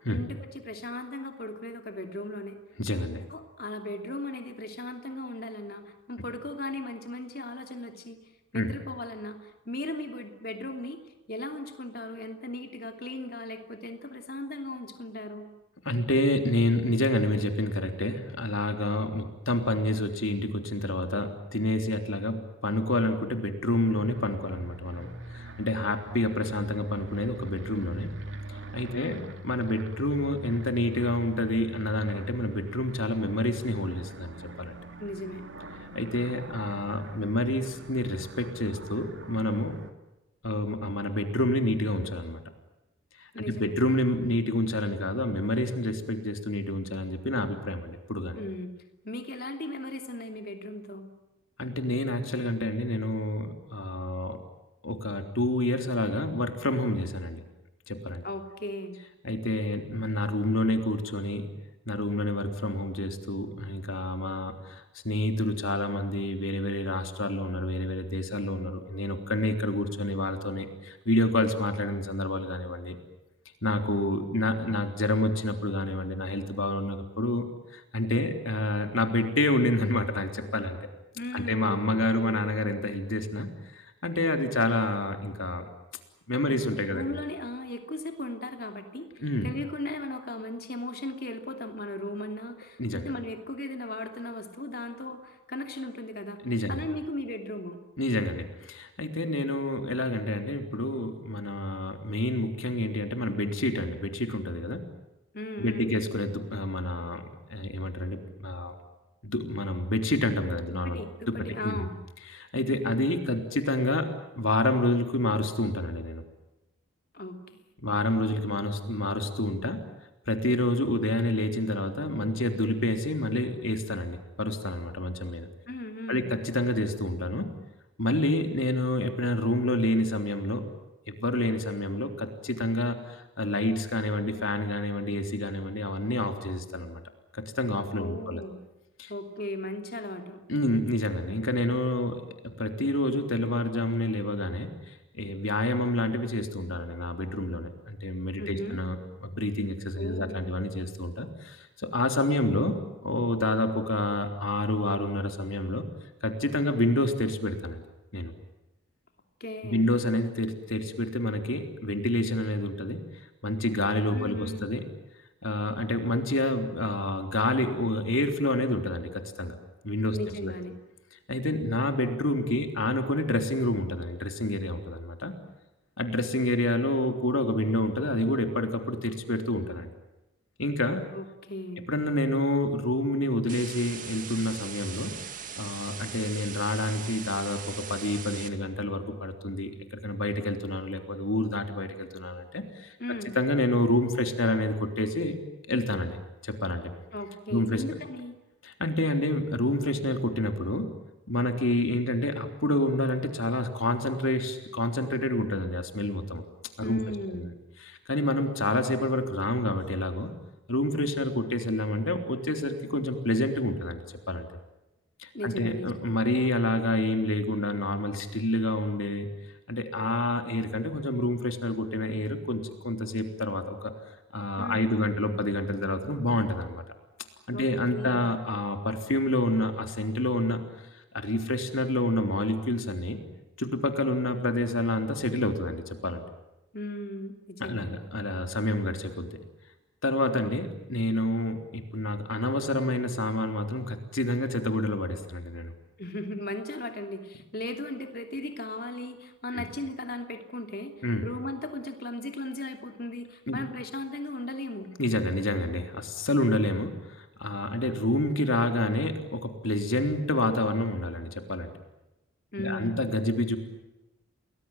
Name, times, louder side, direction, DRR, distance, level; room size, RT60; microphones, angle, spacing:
voice 1, 0.1-2.6 3.3-8.2 8.5-11.0 11.3-15.5 28.9-29.3 35.0-35.4 43.3-43.8 48.4-48.7 49.0-51.1 58.2-59.0 81.1-82.4 86.5-89.1 89.4-97.8 105.3-105.9 110.6-112.0 117.1-117.6 125.7-126.3 138.0-138.6 139.1-140.4 148.4-148.8 150.0-150.5 159.4-159.9 164.1-164.7 170.1-170.7 181.1-181.8 193.0-193.4 197.1-198.3 206.8-207.5 215.3-215.9 224.6-225.3 227.5-228.3 236.7-238.0 246.0-250.9 251.2-254.9 262.5-263.0, left 1 dB, 50° left, 6 dB, 2.9 m, -37 dB
voice 2, 2.8-3.2 8.5-8.7 15.9-25.1 25.3-28.1 28.7-29.2 29.4-34.8 35.9-39.8 40.4-42.4 43.4-48.4 51.6-54.4 54.8-57.4 57.9-58.2 59.2-61.6 61.9-73.0 73.6-77.5 77.7-80.8 81.3-83.5 83.7-85.6 86.3-87.1 89.2-89.5 92.8-93.1 96.4-96.9 98.0-104.8 105.6-107.2 107.5-108.7 109.2-111.3 111.6-111.9 112.3-116.2 117.8-119.8 120.3-125.5 126.1-127.5 128.0-130.7 131.1-137.0 137.4-138.4 139.0-139.1 140.5-149.0 149.2-155.8 156.2-157.8 158.1-158.3 159.6-163.0 163.4-164.8 165.4-169.6 169.8-170.2 170.4-170.5 171.3-175.3 176.0-179.9 180.6-181.0 181.9-185.1 185.6-192.9 193.4-195.4 195.7-196.2 196.4-196.9 197.5-197.8 198.6-200.9 201.3-206.4 206.8-207.0 207.3-207.5 207.8-210.3 210.7-214.5 215.2-219.3 219.7-223.9 224.3-226.8 227.5-230.6 231.1-233.2 233.6-236.3 237.6-239.4 240.0-245.7 249.5-249.6 251.0-251.2 253.5-253.6 255.0-261.7 262.6-263.6, left 1 dB, 90° left, 6 dB, 3.6 m, -28 dB
sound 1, 23.9-39.9, right 1 dB, 75° right, 2.7 m, -43 dB
sound 2, 183.5-188.5, right 8 dB, 40° right, 2.1 m, -40 dB
29.5 x 21.0 x 9.1 m, 0.95 s
head